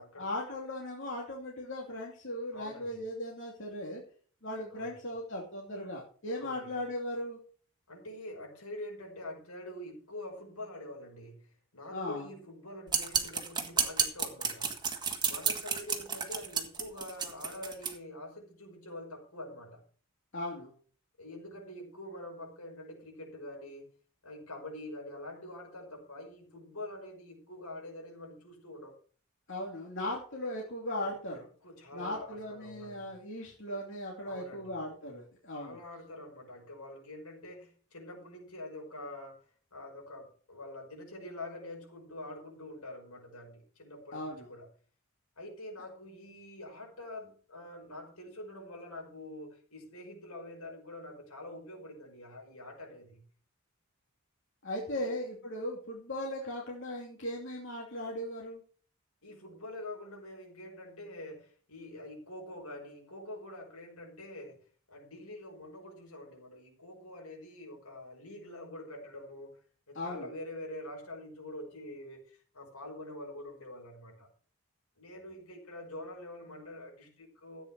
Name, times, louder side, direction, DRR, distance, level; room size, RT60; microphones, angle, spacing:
voice 1, 0.2-4.0 4.4-7.4 11.9-12.3 20.3-20.7 29.5-31.5 31.9-35.8 44.1-44.5 54.6-58.6 69.9-70.3, left 1 dB, 55° left, -2 dB, 2.8 m, -38 dB
voice 2, 2.5-3.0 4.7-5.0 6.4-6.8 7.9-14.7 15.2-19.8 21.2-23.9 24.2-28.9 31.0-33.2 34.2-34.8 35.5-39.4 39.7-44.7 45.4-53.3 54.9-55.1 59.2-64.6 64.9-69.6 69.9-74.3 75.0-77.6, left 1 dB, 85° left, 1 dB, 5.8 m, -45 dB
sound 1, 12.9-17.9, right 6 dB, 20° right, 1.6 m, -31 dB
14.5 x 8.8 x 4.8 m, 0.43 s
head